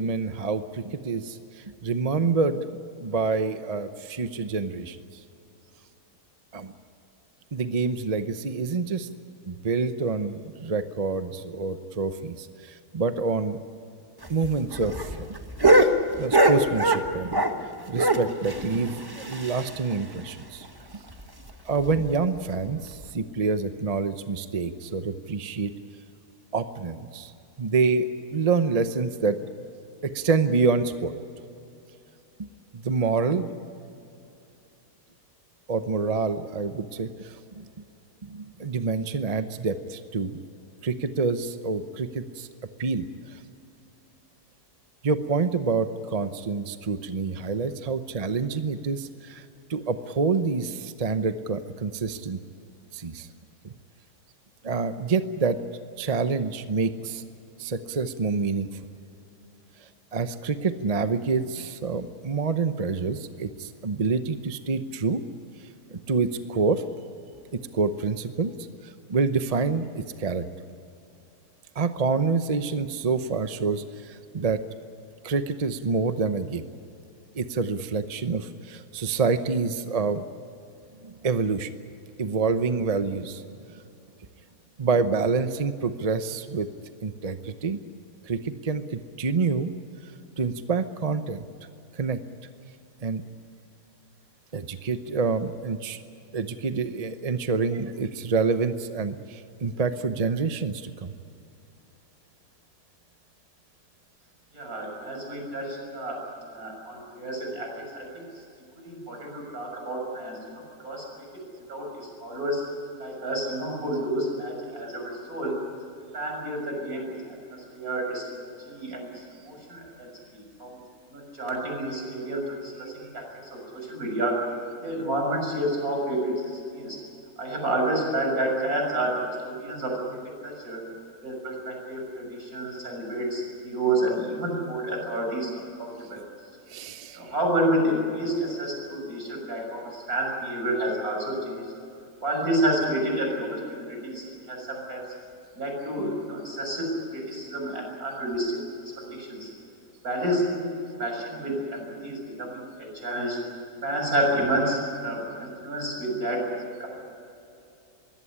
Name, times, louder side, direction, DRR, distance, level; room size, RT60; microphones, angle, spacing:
voice 1, 0.0-2.6 3.0-5.0 6.5-6.7 7.5-9.1 9.5-13.6 14.3-15.1 16.2-17.4 17.9-20.7 21.6-25.7 26.5-27.3 27.6-29.4 30.0-31.1 32.4-32.5 32.7-33.5 35.7-37.7 38.2-40.4 40.8-42.5 42.8-43.4 45.0-49.4 49.7-52.4 52.9-53.3 53.6-53.7 54.6-55.6 56.0-57.2 57.6-58.7 60.1-65.2 65.9-66.8 67.7-68.5 68.8-70.5 71.8-74.6 75.2-76.6 77.3-80.2 81.0-81.7 82.2-83.4 84.8-86.7 87.0-87.8 88.2-89.7 90.4-91.5 91.9-92.2 93.0-93.2 94.5-96.0 96.3-101.1 136.7-137.2 153.2-153.3, right 4 dB, 35° right, 10 dB, 0.7 m, -27 dB
sound 1, 14.2-17.7 17.9-19.9 20.2-20.3 20.6-20.7 21.1-21.2 21.8-22.1 22.9-23.0, right 1 dB, 15° right, 1.2 m, -22 dB
voice 2, 104.5-108.2 108.8-110.4 110.8-111.0 111.7-112.6 113.0-115.6 116.1-117.2 117.7-119.1 119.5-120.8 121.1-123.2 123.5-124.4 124.8-127.0 127.4-130.0 130.4-130.8 131.2-135.5 135.8-136.2 137.1-141.6 142.2-145.1 145.6-146.8 147.1-148.6 149.1-149.5 150.0-153.4 153.8-156.5 156.8-156.9, right 1 dB, 60° right, 0 dB, 7.2 m, -29 dB
22.5 x 17.0 x 10.0 m, 2.8 s
omnidirectional pair, 1.8 m